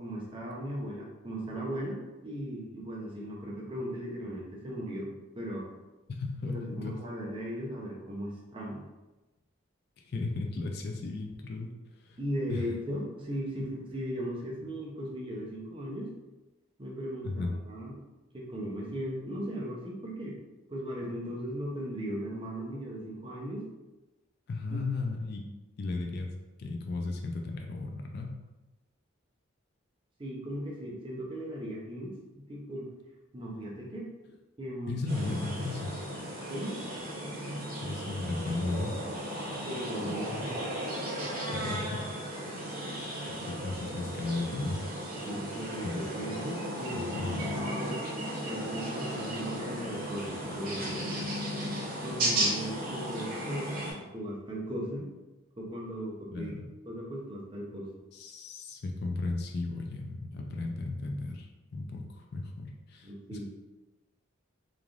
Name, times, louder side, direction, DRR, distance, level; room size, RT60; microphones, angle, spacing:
voice 1, 0.0-5.7 6.5-8.8 12.2-16.1 16.8-18.0 18.3-20.4 20.7-23.7 24.7-24.8 30.2-32.9 33.3-34.1 34.6-35.0 36.5-36.8 39.6-40.6 45.2-48.1 48.5-51.2 52.0-55.1 55.6-56.6 56.9-57.9 63.0-63.4, equal, 25° right, -3 dB, 0.5 m, -37 dB
voice 2, 6.1-7.0 10.0-11.7 12.0-12.2 12.5-12.7 17.2-17.5 24.5-25.5 25.8-26.3 26.6-28.4 34.9-36.4 37.8-39.0 41.5-42.0 42.8-43.0 43.3-44.8 45.8-46.0 46.9-47.6 56.3-56.6 58.1-63.4, left 3 dB, 50° left, 2 dB, 0.3 m, -35 dB
sound 1, 35.1-53.9, right 1 dB, 45° right, 0.9 m, -35 dB
3.2 x 2.5 x 2.3 m, 1.1 s
head